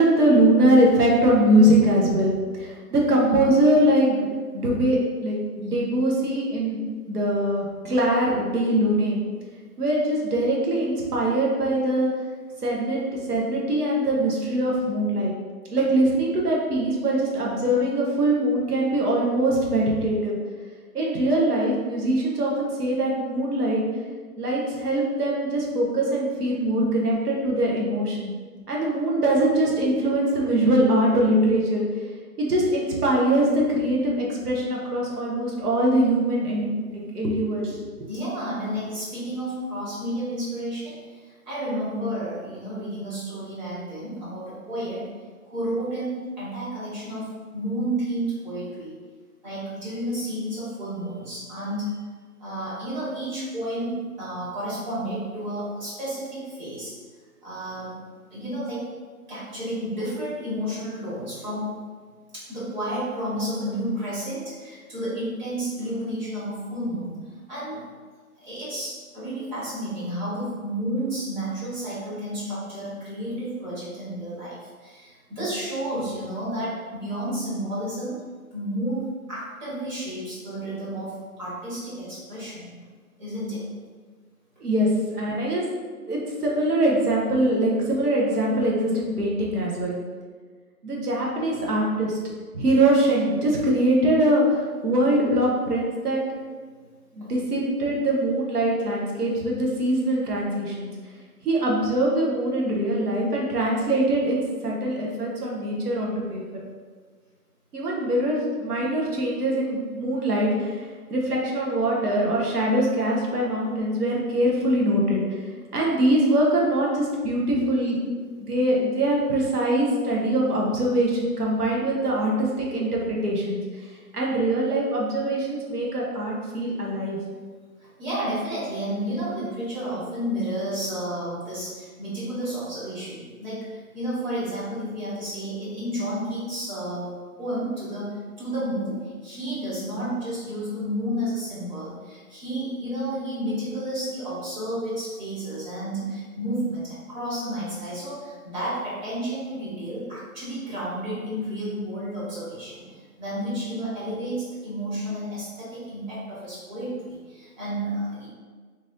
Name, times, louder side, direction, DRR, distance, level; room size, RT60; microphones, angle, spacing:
voice 1, 0.0-4.3 4.5-6.8 7.1-9.2 9.8-12.1 12.6-13.0 13.3-15.3 15.7-20.4 20.9-23.8 24.4-28.3 28.7-31.8 32.4-38.1 84.6-85.7 86.0-90.0 90.8-92.2 92.5-96.2 97.1-100.9 101.4-104.4 104.6-106.4 107.7-115.2 115.7-118.0 118.4-123.6 124.1-127.2, right 1 dB, 85° right, -3 dB, 1.0 m, -22 dB
voice 2, 38.1-45.0 45.4-48.9 49.4-52.0 52.4-56.9 57.4-57.9 58.3-58.8 59.3-61.7 62.3-67.2 67.5-67.8 68.4-78.2 78.5-82.8 83.2-83.6 128.0-137.1 137.4-158.3, right 1 dB, 30° right, -10 dB, 1.2 m, -31 dB
3.1 x 2.6 x 2.5 m, 1.5 s
hypercardioid pair, 155°, 45 cm